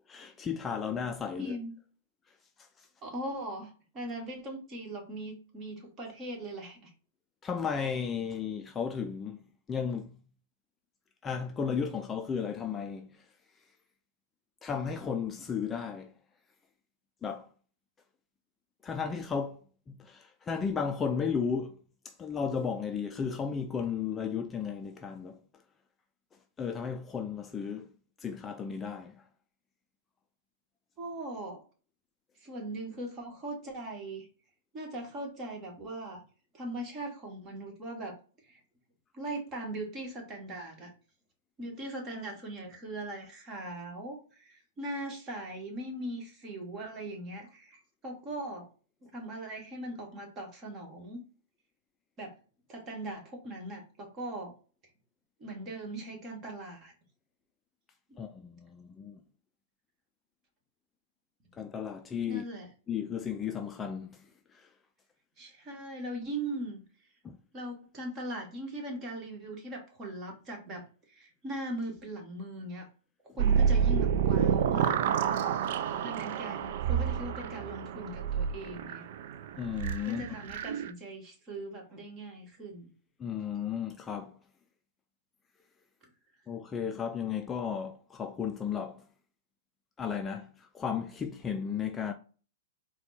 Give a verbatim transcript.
ที่ทาแล้วหน้าใสเลย จีน อ๋อ อันนั้นไม่ต้องจีนหรอกมีมีทุกประเทศเลยแหละ ทำไมเขาถึงยังอ่ะกลยุทธ์ของเขาคืออะไรทำไมทำให้คนซื้อได้แบบทั้งทั้งที่เขาทั้งที่บางคนไม่รู้เราจะบอกไงดีคือเขามีกลยุทธ์ยังไงในการแบบเออทำให้คนมาซื้อสินค้าตัวนี้ได้ก็ส่วนหนึ่งคือเขาเข้าใจน่าจะเข้าใจแบบว่าธรรมชาติของมนุษย์ว่าแบบไล่ตาม beauty standard อะ beauty standard ส่วนใหญ่คืออะไรขาวหน้าใสไม่มีสิวอะไรอย่างเงี้ยเขาก็ทำอะไรให้มันออกมาตอบสนองแบบสแตนดาร์ดพวกนั้นน่ะแล้วก็เหมือนเดิมใช้การตลาด อ๋อการตลาดที่นั่นแหละ ดีคือสิ่งที่สำคัญใช่แล้วยิ่งเราการตลาดยิ่งที่เป็นการรีวิวที่แบบผลลัพธ์จากแบบหน้ามือเป็นหลังมือเงี้ยคนก็จะยิ่งแบบว้าวมากมันเป็นการคนก็จะคิดว่าเป็นการลงทุนกับตัวเองไงอืก็จะมทำให้ตัดสินใจซื้อแบบได้ง่ายขึ้นอืมครับโอเคครับยังไงก็ขอบคุณสำหรับอะไรนะความคิดเห็นในการ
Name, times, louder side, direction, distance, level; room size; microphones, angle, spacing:
voice 1, 0.1-1.6 2.6-2.9 7.4-9.4 9.7-10.1 11.2-13.3 14.6-16.1 17.2-17.5 18.8-19.6 19.9-21.8 22.0-25.4 26.6-27.9 28.2-29.2 58.2-59.2 61.6-62.4 62.9-64.7 67.2-67.4 79.6-80.2 83.2-84.4 86.5-89.1 90.0-92.1, left 6 dB, 20° left, 0.4 m, -34 dB
voice 2, 1.4-1.7 3.0-6.9 31.0-31.6 32.4-34.3 34.7-36.2 36.5-38.1 38.4-38.6 39.1-40.9 41.6-48.6 49.0-51.2 52.2-52.3 52.7-54.5 55.4-56.9 62.3-62.7 65.4-66.8 67.5-72.9 73.4-75.4 76.0-79.1 80.1-82.9, right 1 dB, 30° right, 1.7 m, -40 dB
sound 1, 73.4-80.9, right 8 dB, 55° right, 0.4 m, -29 dB
4.2 x 2.3 x 4.1 m
hypercardioid pair, 115°, 0 cm